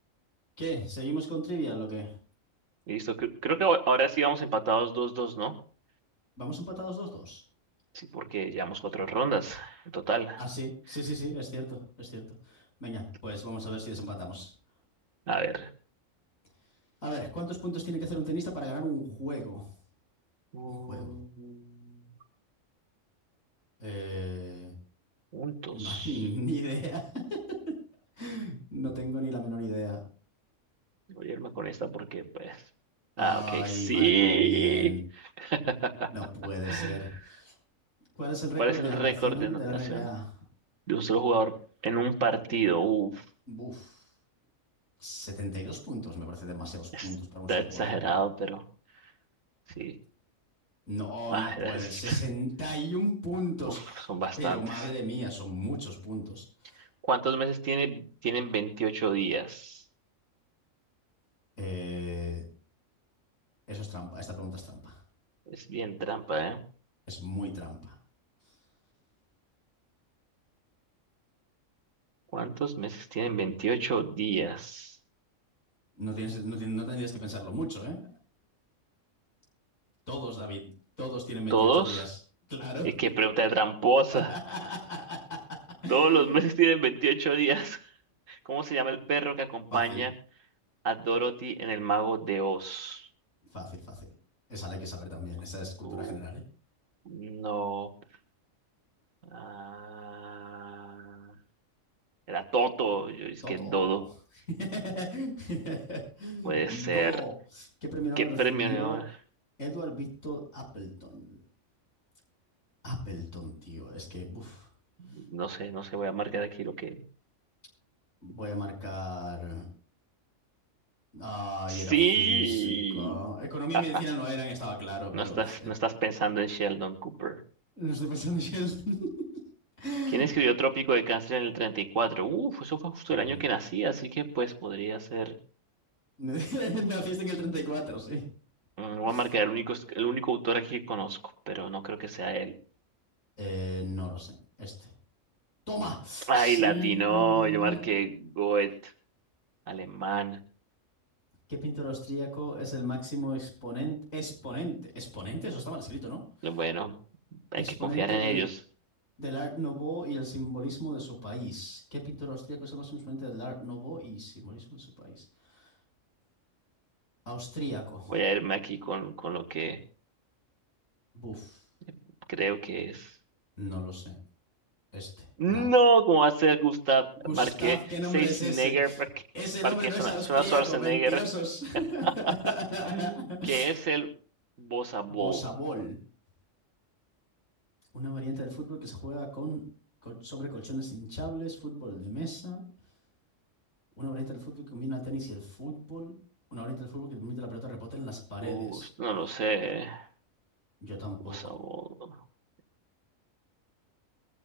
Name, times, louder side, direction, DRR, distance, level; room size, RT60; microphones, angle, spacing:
voice 1, 0.6-2.1 6.4-7.4 10.4-14.5 17.0-19.7 20.6-21.2 23.8-24.7 25.7-27.2 28.2-30.0 33.2-35.0 36.1-37.5 38.2-40.3 43.5-44.0 45.0-48.0 50.9-54.1 54.4-56.8 61.6-62.4 63.7-65.0 67.1-68.0 76.0-78.1 80.1-80.7 81.0-82.2 82.5-82.9 84.1-85.4 85.8-86.4 89.7-90.0 93.5-94.0 94.5-96.4 103.4-104.0 104.6-109.0 109.6-111.3 112.8-114.7 118.2-119.7 121.1-125.8 127.8-129.0 129.8-130.3 133.2-133.4 136.2-138.2 139.1-139.2 143.4-144.9 145.7-147.9 151.5-156.6 157.6-158.4 159.2-165.7 167.3-168.1 171.1-171.6 173.6-174.1 174.9-175.6 177.2-179.0 179.3-183.7 185.1-186.0 187.9-189.6 190.0-192.6 194.0-196.2 196.5-198.9 200.8-201.5, equal, 80° left, 1 dB, 6.1 m, -36 dB
voice 2, 2.9-5.5 8.0-10.4 15.3-15.7 20.5-22.0 25.3-26.2 31.1-32.6 33.2-34.9 35.4-36.1 36.6-37.0 38.6-39.6 39.9-40.1 40.9-41.5 41.8-43.2 46.9-47.1 47.5-48.6 49.8-49.9 51.3-52.2 53.7-54.9 57.1-59.8 65.5-66.6 72.3-75.0 81.5-82.1 83.0-84.3 85.9-87.8 88.3-90.1 90.8-93.1 95.8-96.2 97.1-97.9 99.3-101.3 102.3-104.0 106.5-107.1 108.2-109.0 115.0-117.0 121.7-123.2 125.1-127.4 130.1-135.3 138.8-141.2 141.5-142.5 146.3-148.9 149.7-150.4 156.4-156.9 157.5-157.6 157.9-158.5 168.1-169.8 172.3-173.1 175.4-177.8 178.1-178.9 179.6-181.2 182.9-184.1 184.6-185.4 198.4-200.1 201.3-202.1, right 5 dB, 75° right, 7 dB, 1.8 m, -28 dB
23.0 x 15.0 x 2.3 m, 0.39 s
omnidirectional pair, 1.4 m